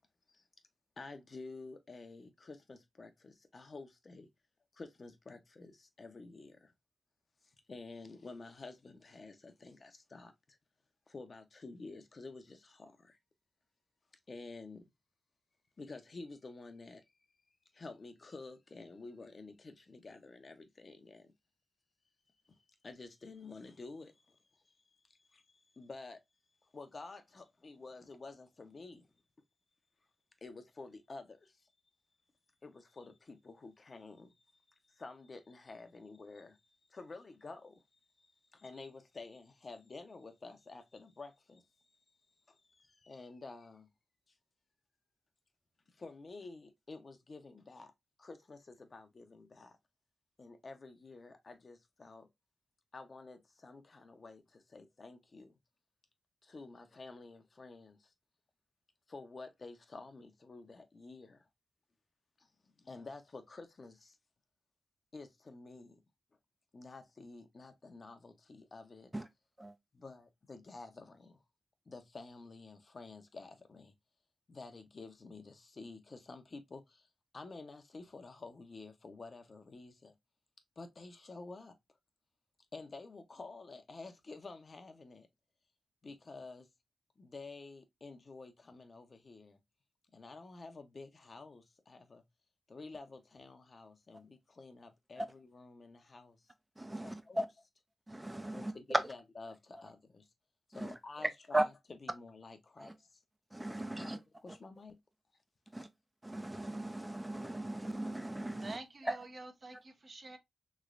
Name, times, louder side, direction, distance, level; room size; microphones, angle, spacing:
voice 1, 1.0-4.3 4.7-6.7 7.4-10.6 11.1-13.2 14.3-14.9 15.8-17.0 17.7-21.3 22.4-24.4 25.1-26.2 26.6-29.1 30.4-31.7 32.6-36.6 36.9-37.8 38.2-42.0 42.5-43.9 45.9-47.9 48.2-49.8 50.4-52.3 52.9-55.6 56.4-58.1 59.1-61.5 62.4-64.2 65.1-66.0 66.7-69.1 69.9-71.4 71.9-73.9 74.5-77.1 77.3-80.1 80.8-81.8 82.7-85.3 86.0-86.7 87.2-89.6 90.1-92.2 92.7-96.5 97.0-97.4 98.5-100.2 100.7-101.7 102.0-103.2 103.9-105.0 105.8-105.9, left 3 dB, 50° left, 0.7 m, -50 dB
voice 2, 96.8-97.5 98.1-99.1 99.7-99.8 100.7-101.7 102.8-102.9 103.5-104.2 105.7-105.9 106.2-108.8 109.0-109.2, right 1 dB, 20° right, 0.5 m, -36 dB
voice 3, 108.6-110.4, right 2 dB, 50° right, 0.7 m, -48 dB
3.1 x 3.1 x 2.4 m
cardioid pair, 55°, 0 cm